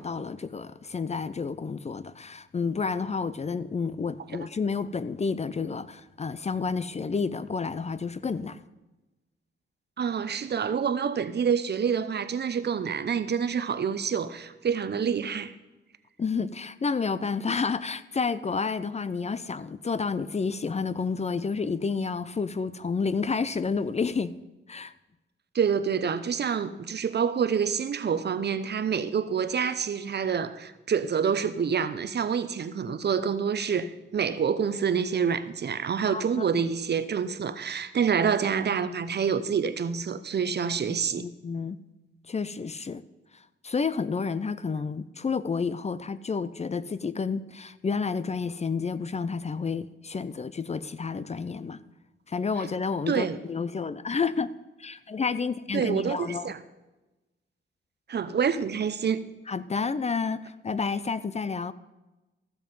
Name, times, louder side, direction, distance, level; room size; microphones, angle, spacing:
voice 1, 0.0-8.6 16.2-24.3 24.7-24.9 36.1-36.5 41.2-41.8 42.3-43.0 43.6-51.8 52.3-54.5 54.8-56.5 59.5-61.7, left 5 dB, 35° left, 0.5 m, -30 dB
voice 2, 10.0-15.5 25.5-41.3 53.1-53.4 55.7-56.6 58.1-59.3, right 7 dB, 55° right, 0.8 m, -27 dB
15.0 x 7.1 x 5.5 m
cardioid pair, 80°, 20 cm